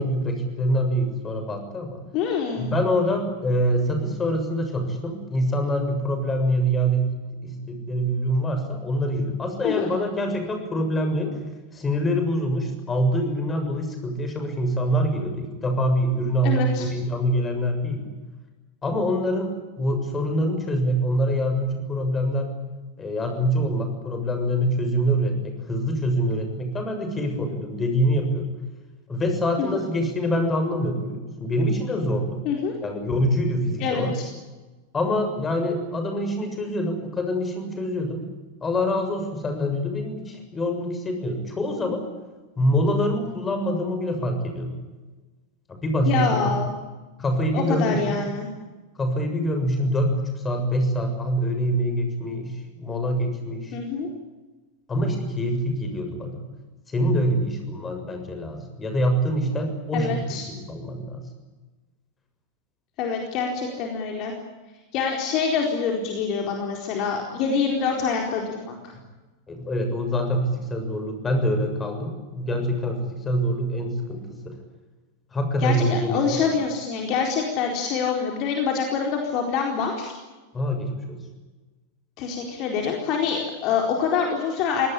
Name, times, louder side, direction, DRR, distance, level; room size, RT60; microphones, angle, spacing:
voice 1, 0.0-2.0 2.5-7.2 7.4-11.3 11.7-18.1 18.8-22.5 23.0-28.6 29.1-32.4 32.8-34.1 34.9-38.2 38.6-42.1 42.6-44.8 45.7-46.6 47.2-48.2 48.9-53.8 54.9-56.4 56.9-61.2 69.5-74.5 75.3-76.5 80.5-81.2, equal, 15° left, 5 dB, 6.9 m, -25 dB
voice 2, 2.1-2.7 9.6-9.9 16.4-16.8 29.6-29.7 32.5-32.7 33.8-34.2 46.1-46.7 47.5-48.5 53.7-54.1 59.9-60.4 63.0-64.3 64.9-68.9 75.6-80.1 82.2-84.9, left 6 dB, 40° left, 1 dB, 4.3 m, -25 dB
25.0 x 19.0 x 9.9 m, 1.2 s
figure-of-eight pair, 90°, 0 cm